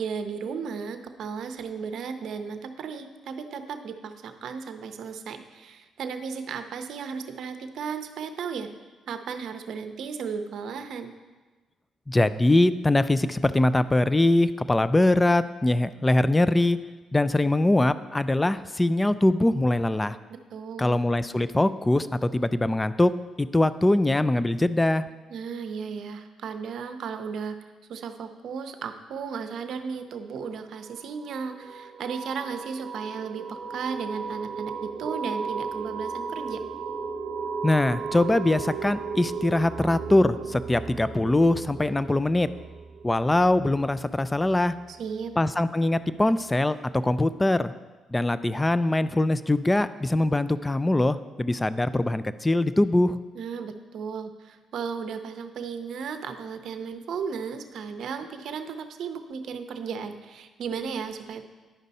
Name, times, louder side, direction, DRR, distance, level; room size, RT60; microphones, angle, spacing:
voice 1, 0.0-8.7 9.1-11.1 20.5-21.0 25.3-27.6 27.9-36.6 44.9-45.3 53.3-61.4, right 6 dB, 70° right, 8 dB, 0.6 m, -35 dB
voice 2, 12.1-16.8 17.1-20.2 20.8-23.1 23.5-25.0 37.6-42.5 43.0-44.7 45.4-47.7 48.1-53.2, left 1 dB, 15° left, 14 dB, 0.3 m, -22 dB
sound 1, 30.8-45.3, right 5 dB, 50° right, 0.9 m, -36 dB
10.0 x 5.3 x 4.1 m, 1.3 s
cardioid pair, 90°, 0 cm